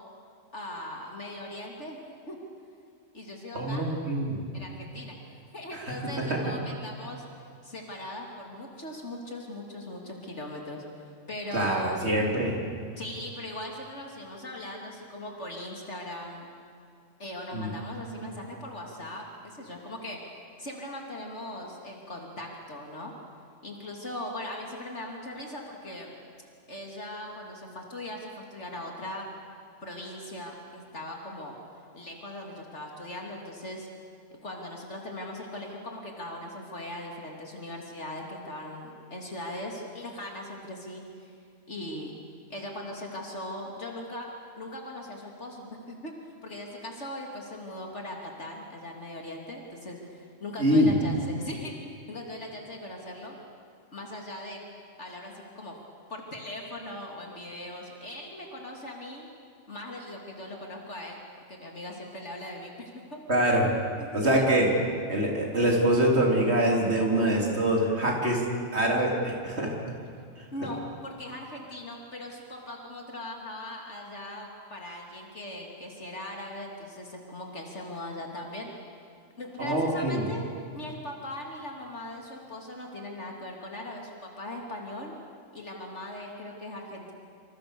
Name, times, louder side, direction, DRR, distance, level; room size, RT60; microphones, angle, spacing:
voice 1, 0.5-2.4 3.1-3.9 4.5-7.2 7.6-10.8 11.3-12.0 13.0-16.5 17.2-23.1 23.6-26.2 26.7-29.3 29.8-31.6 31.9-33.9 34.4-41.3 41.7-42.1 42.5-44.3 44.6-46.1 46.4-51.7 52.1-53.4 53.9-54.6 55.0-55.8 56.1-59.3 59.7-61.2 61.5-63.4 64.0-64.5 70.1-70.2 70.5-78.7 79.3-80.4 80.7-85.1 85.5-87.1, left 1 dB, 60° left, 0 dB, 3.1 m, -39 dB
voice 2, 3.5-4.4 5.7-5.8 6.2-6.4 11.5-12.6 17.5-17.7 18.1-18.3 50.6-51.0 63.3-63.7 64.1-64.7 65.1-68.4 68.7-69.7 79.6-80.2, right 1 dB, 55° right, -1 dB, 4.3 m, -24 dB
27.5 x 27.5 x 6.9 m, 2.5 s
omnidirectional pair, 1.3 m